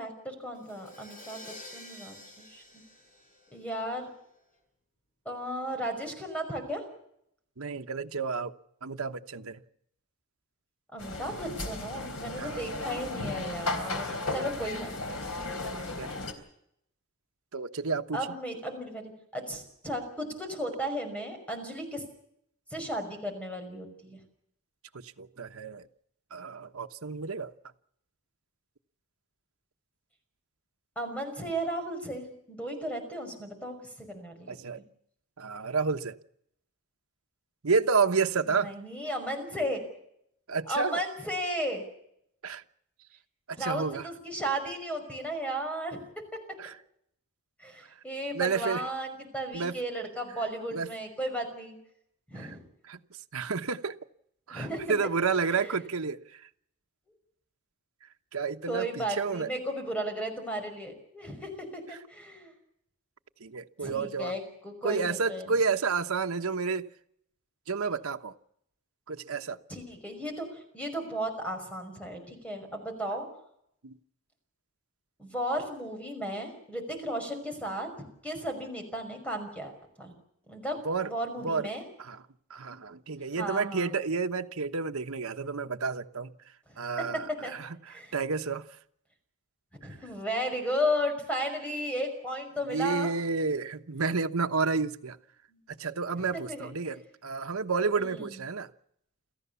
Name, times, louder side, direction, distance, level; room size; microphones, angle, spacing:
voice 1, 0.0-2.6 3.5-4.1 5.3-6.8 9.3-9.4 10.9-15.2 18.1-22.0 22.7-24.2 31.0-34.6 38.5-39.8 40.7-41.8 43.5-46.4 47.6-51.8 52.3-52.6 54.5-54.9 55.5-55.7 58.7-62.5 63.8-65.5 69.7-73.3 75.2-77.9 78.2-80.1 80.5-81.8 83.4-83.9 86.7-87.6 87.9-88.1 89.8-93.1 95.5-95.6 96.3-97.0 98.0-98.4, equal, 5° left, 5.7 m, -35 dB
Crash cymbal, 0.5-4.3, left 2 dB, 40° left, 5.8 m, -49 dB
voice 2, 7.6-8.5 8.8-9.6 12.4-12.6 15.5-16.1 17.5-18.2 24.9-25.8 26.3-27.5 34.5-34.8 35.4-36.2 37.6-38.7 40.5-41.0 42.4-42.6 43.5-44.1 46.6-46.7 48.3-48.8 49.5-49.8 50.7-50.9 52.4-52.5 52.8-53.0 53.3-54.0 54.5-56.5 58.3-59.5 63.4-64.3 64.8-66.9 67.7-68.3 69.1-69.6 73.8-74.0 80.8-81.1 81.4-81.7 82.0-82.2 82.5-86.3 86.8-88.7 92.7-95.2 95.7-98.7, right 5 dB, 85° right, 1.1 m, -30 dB
sound 1, 11.0-16.3, left 2 dB, 85° left, 3.9 m, -35 dB
28.5 x 14.5 x 7.1 m
head